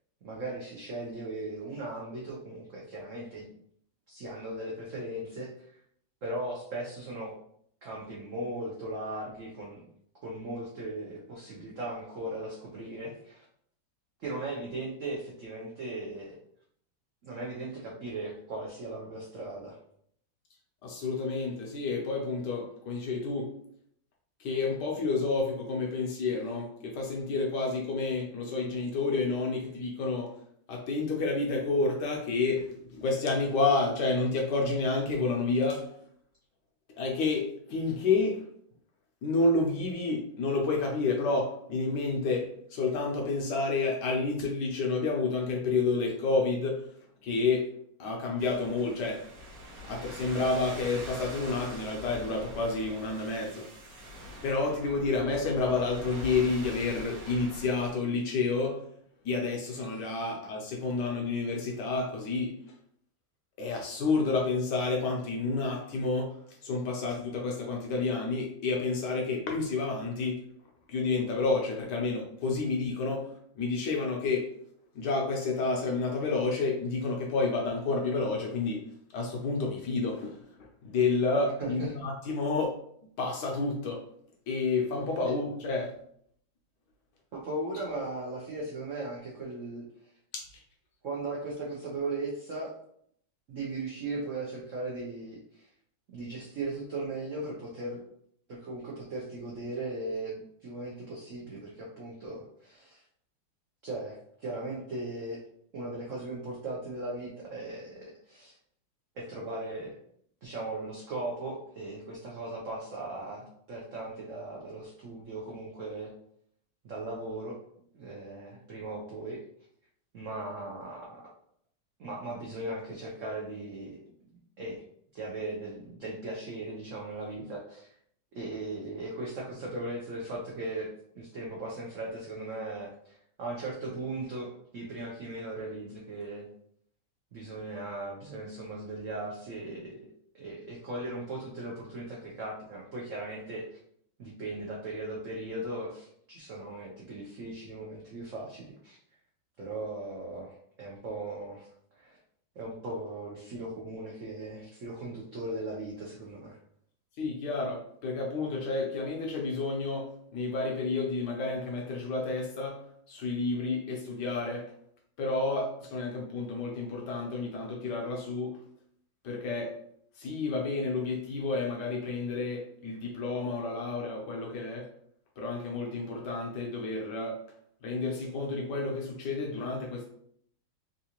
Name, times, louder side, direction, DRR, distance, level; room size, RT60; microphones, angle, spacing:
voice 1, 0.2-3.4 4.1-5.8 6.2-7.3 7.8-9.8 10.2-13.5 14.2-16.4 17.2-19.8 81.6-81.9 85.2-85.3 87.3-89.9 91.0-92.7 93.5-95.7 96.1-98.0 98.5-103.0 103.8-105.4 105.7-108.5 109.2-109.9 110.4-116.1 116.8-117.6 117.9-119.4 120.1-121.3 122.0-124.0 124.6-124.8 125.1-127.9 128.3-130.9 131.1-136.5 137.3-140.1 140.3-143.8 144.2-149.0 149.6-152.2 152.6-156.6, right 2 dB, 85° right, -3 dB, 0.6 m, -38 dB
voice 2, 20.8-23.5 24.4-30.3 30.7-35.9 37.0-38.5 39.2-46.9 47.2-49.2 49.8-53.7 54.4-58.8 59.2-62.6 63.6-70.4 70.9-73.3 73.6-74.5 74.9-78.8 79.1-80.4 80.8-82.8 83.2-84.0 84.5-85.9 90.3-90.4 157.2-162.8 163.1-164.7 165.2-168.6 169.2-169.7 170.2-174.9 175.4-177.4 177.8-180.0, left 3 dB, 70° left, 1 dB, 1.1 m, -30 dB
sound 1, 48.4-57.9, equal, 55° right, 1.1 m, -44 dB
3.7 x 2.5 x 2.8 m, 0.66 s
omnidirectional pair, 2.2 m